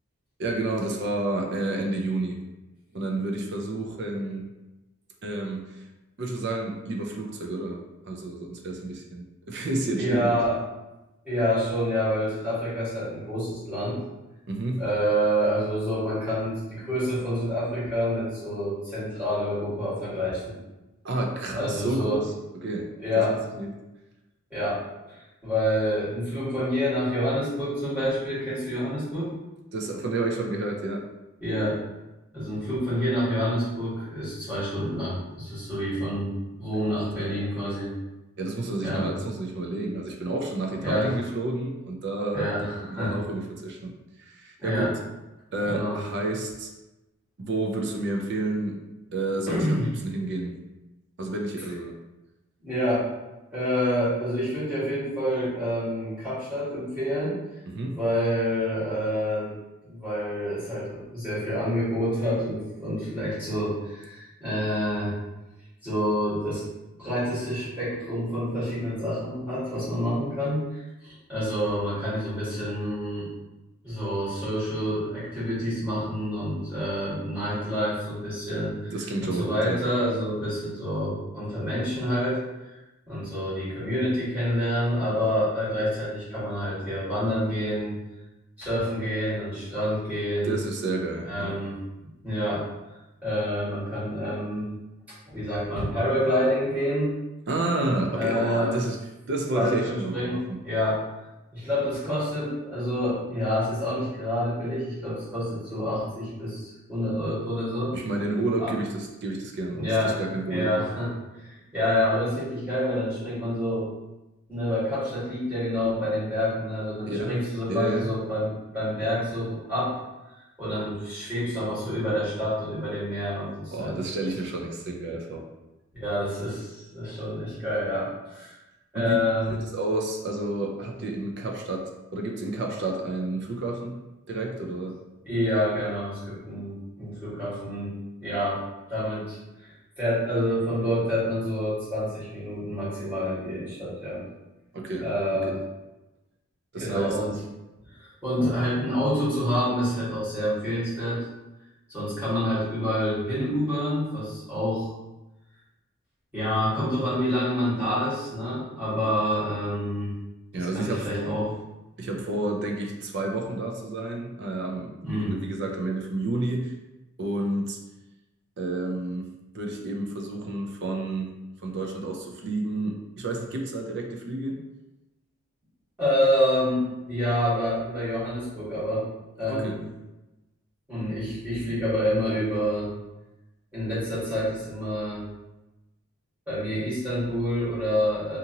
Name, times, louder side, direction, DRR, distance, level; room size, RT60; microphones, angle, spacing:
voice 1, 0.4-2.4 2.9-4.5 5.2-5.8 6.2-10.4 14.5-14.8 21.0-23.7 29.7-31.0 37.2-37.4 38.4-43.9 44.2-44.9 45.5-46.7 47.4-48.8 49.1-50.5 51.2-51.9 57.7-58.0 78.9-79.8 90.4-91.5 97.5-99.0 99.3-100.6 107.9-110.9 117.1-117.4 117.7-118.1 123.7-125.4 128.9-129.1 129.7-133.9 134.3-135.0 135.5-135.6 144.7-145.1 145.5-145.6 146.7-147.2 160.5-161.4 162.0-166.7 167.2-167.8 168.6-171.3 171.6-174.6 179.5-179.8, right 2 dB, 50° right, 1 dB, 0.4 m, -30 dB
voice 2, 10.0-10.6 11.2-14.0 14.8-20.6 21.5-22.2 23.0-23.4 24.5-24.8 25.1-29.3 31.4-31.8 32.3-36.3 36.6-37.9 38.8-39.1 40.8-41.1 42.3-43.2 44.6-44.9 45.6-46.0 49.5-49.9 52.6-53.1 53.5-57.4 57.8-59.5 59.8-65.1 65.8-66.6 67.0-73.3 73.8-78.9 79.2-82.4 83.1-88.0 88.6-90.5 91.2-91.7 92.2-92.7 93.2-94.7 95.3-97.1 98.1-98.8 99.5-101.0 101.5-108.0 108.6-108.7 109.7-110.2 110.5-113.9 114.5-120.0 120.6-123.9 125.9-128.6 128.9-129.5 135.2-137.9 138.2-138.6 138.9-144.2 145.0-145.6 146.8-147.4 147.9-151.3 151.9-154.9 156.3-160.1 160.5-161.5 165.0-165.4 176.0-179.1 179.4-179.8 180.9-182.9 183.7-185.3 186.5-188.4, equal, 5° right, -13 dB, 1.5 m, -27 dB
2.8 x 2.5 x 2.7 m, 1.0 s
head